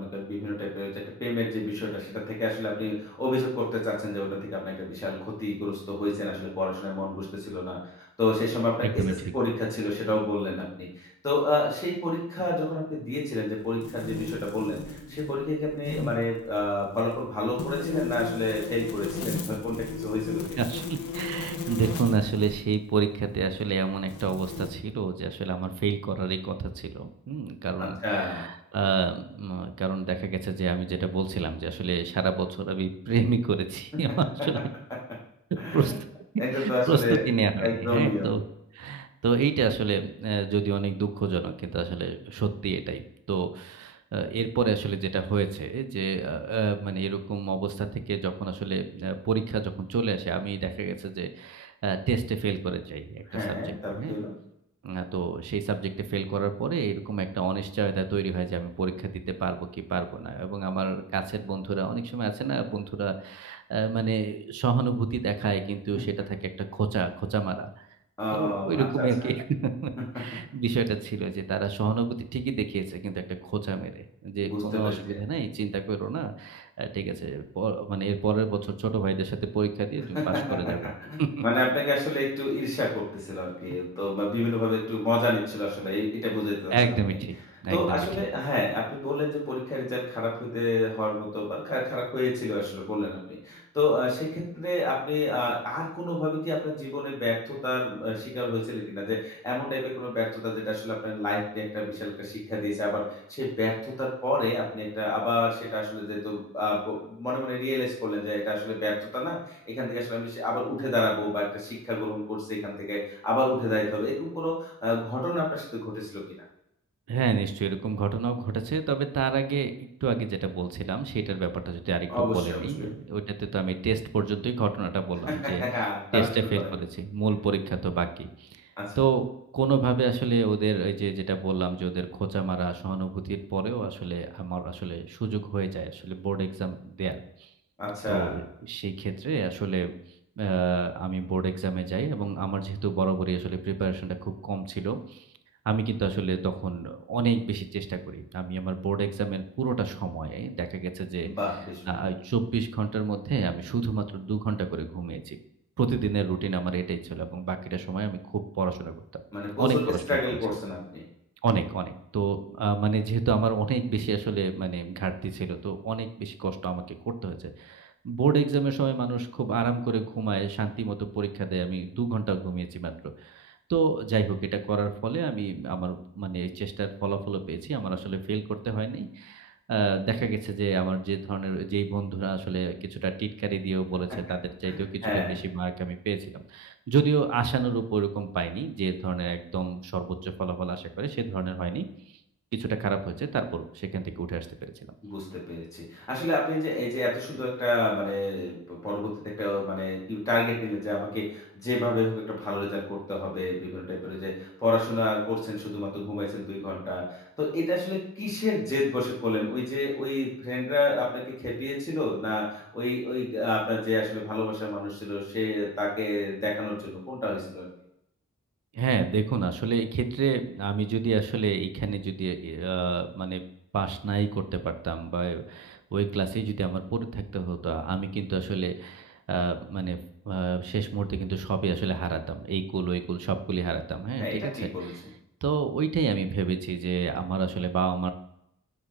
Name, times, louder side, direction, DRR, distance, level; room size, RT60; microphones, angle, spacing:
voice 1, 0.0-9.0 9.3-20.6 27.8-28.5 35.6-35.9 36.4-37.3 37.6-38.3 53.3-54.3 65.9-66.0 68.2-69.3 74.4-75.2 80.1-80.7 81.0-87.0 87.7-116.2 122.1-122.9 125.3-126.3 126.5-126.7 128.8-129.0 137.8-138.4 151.2-152.0 159.3-161.0 184.6-185.3 195.0-217.7 234.2-234.9, left 2 dB, 15° left, -4 dB, 0.7 m, -29 dB
voice 2, 8.8-9.1 20.6-34.6 35.7-36.1 36.5-38.4 38.8-43.0 43.3-54.2 54.8-67.7 68.3-69.9 70.2-80.9 81.2-81.4 85.8-86.0 86.7-87.4 87.6-88.1 117.1-119.7 120.0-125.6 126.1-128.3 129.0-129.2 129.5-137.2 138.1-139.9 140.4-145.0 145.7-151.3 151.9-155.4 155.8-159.2 159.6-160.0 161.4-172.9 173.2-184.9 185.1-191.9 192.6-194.7 218.7-223.4 223.7-230.0 230.3-234.9 235.4-238.1, right 6 dB, 85° right, 12 dB, 0.3 m, -29 dB
sound 1, 13.8-15.3 15.6-16.2 17.6-22.6 23.5-23.6 24.1-24.7, left 5 dB, 75° left, 0.4 m, -34 dB
3.6 x 2.2 x 3.0 m, 0.77 s
head